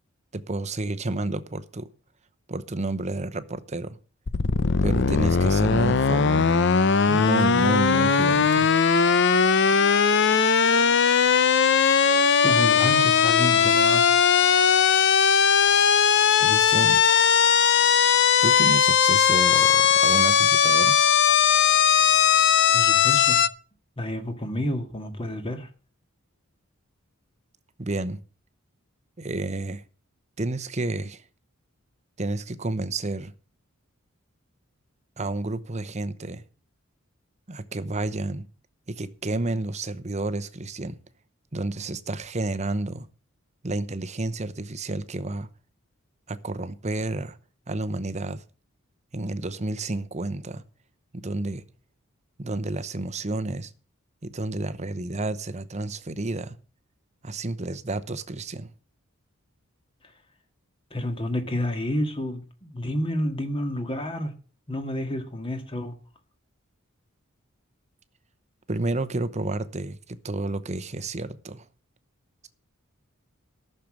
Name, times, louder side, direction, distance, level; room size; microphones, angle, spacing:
voice 1, 0.3-1.9 2.5-4.0 4.8-6.6 7.1-8.7 16.4-17.0 18.4-21.0 27.8-28.2 29.2-29.8 30.4-31.2 32.2-33.3 35.2-36.4 37.5-38.5 38.9-41.0 41.5-43.1 43.6-45.5 46.3-47.4 47.7-48.4 49.1-50.6 51.1-51.6 52.4-53.7 54.2-56.6 57.2-58.7 68.7-71.7, right 2 dB, 30° right, 0.9 m, -30 dB
sound 1, 4.3-23.5, left 7 dB, 55° left, 0.7 m, -19 dB
voice 2, 12.4-14.1 22.7-23.4 24.0-25.7 60.9-64.3 64.7-65.9, left 1 dB, 25° left, 1.9 m, -29 dB
14.0 x 6.7 x 7.4 m
head